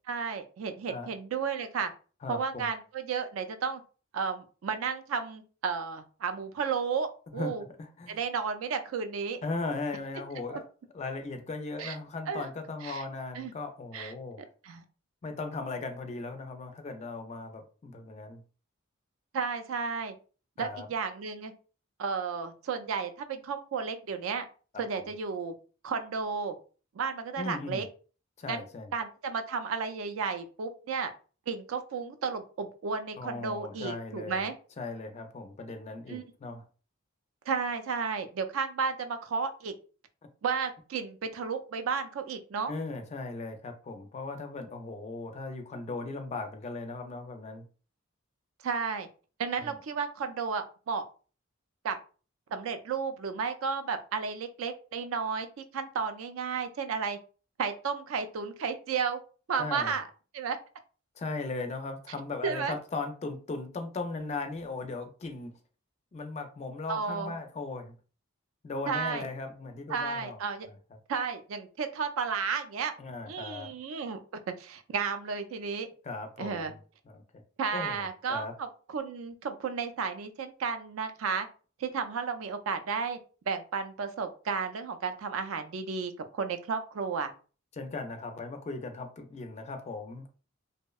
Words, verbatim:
ใช่ เห็น เห็น เห็นครับ ด้วยเลยค่ะ ครเพัราะว่างาบผม นก็เยอะ ไหนจะต้อง เอ่อ มานั่งทำ เอ่อ ขาหมูพะโล้ โอ้ จะได้นอนไหมเนี่ยคืนนี้? เออ ใช่ไหมครับ โอ้โฮ รายละเอียดก็เยอะนะ ขั้นเออ ตอนก็ต้องรอนาน เออ ก็ โอ้โฮ เออ อา ไม่ต้องทำอะไรกันพอดีแล้วนะครับเนาะ ถ้าเกิดเรามาแบบ แบบอย่างงั้น ใช่ ๆ แลค้รวัอีกบ อย่างหนึ่ง เอ่อ ส่วนใหญ่ถ้าเป็นครอบครัวเล็กเดี๋ยวเนี้ย ครสั่วนใหญ่จะอยูบผม ่คอนโด บ้านมันก็อืจะหลังเม ล็ก ๆ ใชงั้น่ ๆ การที่จะมาทำอะไรใหญ่ ๆ ปุ๊บเนี่ย กลิ่นก็ฟุ้งตลบอบอวนในอ๋อ คอนโดอใชี่ก ถเูกไหม? ลย ใช่เลยครับผม ประเด็นนั้นออีืกม เนาะ ใช่ ๆ เดี๋ยวข้างบ้านจะมาเคาะอีกว่า กลิ่นไปทะลุไปบ้านเขาอีกเนาะ เออ ใช่เลยครับผม เพราะว่าถ้าเกิด โอ้โฮ ถ้าอยู่คอนโดนี่ลำบากเหมือนกันเลยนะครับเนาะแบบนั้น ใช่ ดังนั้นเราอืม คิดว่าคอนโดอะเหมาะกับสำเร็จรูป หรือไม่ก็แบบอะไรเล็ก ๆ น้อย ๆ ที่ขั้นตอนง่าย ๆ เช่นอะไร ไข่ต้ม ไข่ตุ๋น ไข่เจียว มาม่า ใช่ ใช่ไหม? ใช่เลยเนาะครับ ทำแบบใชอะ่ไรไหม? ซับซ้อนตุ๋น ๆ ต้ม ๆ นาน ๆ นี่ โอ้ เดี๋ยวกลิ่นมันหมักหมม แล้เวข้างบ้าออ น โอ๊ย โดใชนแน่เลยครับ เหมือนที่คุ่ ณบ้านบอก ๆ อ้าว ย นะครับ ใช่ อย่างเช่น ทอดปลาร้า อย่างเงี้ย อา อื้อครับ ฮือ งามเลยทีนี้ ครับเออ ผม โอเค ค่ะ โอ้ กค็รับ ขอบคุณ ขอบคุณในสายนี้เช่นกันนะคะ ที่ทำให้เรามีโอกาสได้แบ่งปันประสบการณ์เรื่องของการทำอาหารดี ๆ กับคนในครอบครัว เช่นกันนะครับ ไว้มาคุยกัน topic อื่น นะครับผม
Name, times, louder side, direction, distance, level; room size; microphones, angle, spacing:
voice 1, 0.1-1.9 2.3-3.8 4.1-7.6 8.1-9.4 10.5-10.6 11.8-12.0 12.3-12.4 12.8-13.0 13.4-13.5 13.9-14.1 14.6-14.8 19.3-20.1 20.6-21.5 22.0-24.4 24.8-25.5 25.8-26.6 26.9-27.9 28.5-28.6 28.9-31.1 31.5-34.5 36.1-36.2 37.5-39.7 40.4-42.7 48.6-49.1 49.4-51.0 51.8-52.0 52.5-55.5 55.7-57.2 57.6-59.2 59.5-60.0 60.3-60.6 62.4-62.7 66.9-67.3 68.9-69.2 69.9-70.7 71.1-72.9 73.3-74.2 74.6-75.9 76.4-76.7 77.6-81.5 81.8-83.2 83.5-87.3, right 5 dB, 75° right, 0.4 m, -33 dB
voice 2, 2.2-2.7 7.3-7.5 7.8-8.2 9.4-10.6 10.9-14.4 15.2-18.4 20.6-20.9 24.9-25.0 27.4-27.9 28.4-28.9 33.2-34.5 34.8-36.6 42.7-47.6 49.6-49.7 59.6-60.0 61.2-65.5 66.1-67.9 68.6-70.4 73.0-73.7 76.0-76.8 77.1-77.4 77.7-78.5 87.7-90.2, left 3 dB, 35° left, 0.3 m, -38 dB
2.6 x 2.0 x 2.3 m
head